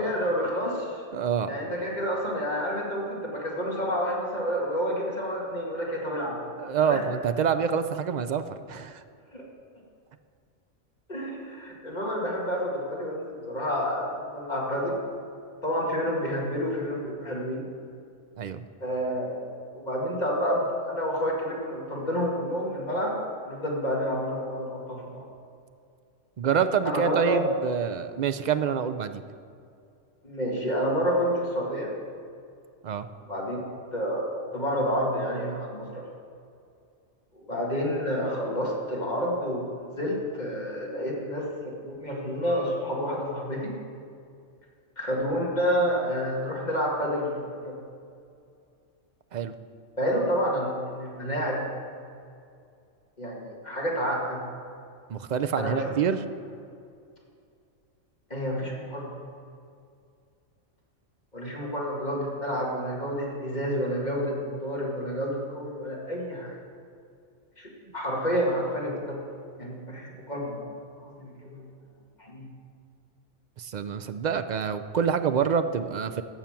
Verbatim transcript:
ما بيخلصش. اه يعني انت كده كده اصلا، يعني عارف انت ممكن تبقى كسبانه سبعة واحد مثلا وهو يجيب سبعة اتنين يقول لك ايه طب العب. اه فانت هتلعب ايه؟ خلاص الحكم هيصفر. المهم انا بحب اخد اخواتي بنزل بصراحه نلعب بدل. طبعا في منهم بيهبلوا وفي منهم بيبقوا حلوين. ايوه. آه وبعدين ساعات بقى انا واخويا الكبير بنبقى مطردينهم كلهم في الملعب، نفضل بقى نلعب انا وهو ونخبط في بعض. جربت قبل انا كده طيب؟ مره آه، ماشي كمل انا اقول بعديك. ماشي، انا مره كنت في السعوديه، اه. وبعدين كنت كنت بعرض عرض يعني على المسرح. وبعدين خلصت العرض ونزلت، آه، لقيت ناس جم ياخدونا صحاب واحده صاحبتي، خدونا آه، نروح نلعب بادل في المكان. حلو. بعيدا طبعا عن إن الملاعب يعني حاجه تعقد. مختلف عن انا هنا بشوف كتير. هي مفيش مقارنه، ولا في مقارنه بجوده ملعب ولا جوده ازاز ولا جوده مضارب ولا جوده كوره ولا اي حاجه. ش- حرفيا حرفيا انت يعني مفيش مقارنه. قصدي بالكلمه يعني. بس ما مصدقك، أنا كل حاجه بره بتبقى في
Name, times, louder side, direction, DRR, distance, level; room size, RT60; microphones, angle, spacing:
voice 1, 0.0-1.0 1.5-6.5 6.8-7.0 9.3-9.4 11.1-15.0 15.6-17.7 18.8-19.5 19.7-23.1 23.4-25.3 26.8-27.4 30.2-31.9 33.3-33.6 33.9-34.3 34.5-36.0 37.3-41.5 41.8-43.7 45.0-47.7 50.0-51.7 53.2-54.5 55.6-55.9 58.3-59.1 61.3-66.6 67.6-69.2 69.6-71.6 72.2-72.5, equal, 35° left, -3 dB, 2.2 m, -29 dB
voice 2, 1.1-1.5 6.6-9.0 18.4-18.6 26.4-29.2 32.8-33.1 49.3-49.5 55.1-56.2 73.6-76.2, right 7 dB, 65° right, 10 dB, 0.4 m, -27 dB
14.5 x 5.8 x 7.4 m, 2.4 s
omnidirectional pair, 1.3 m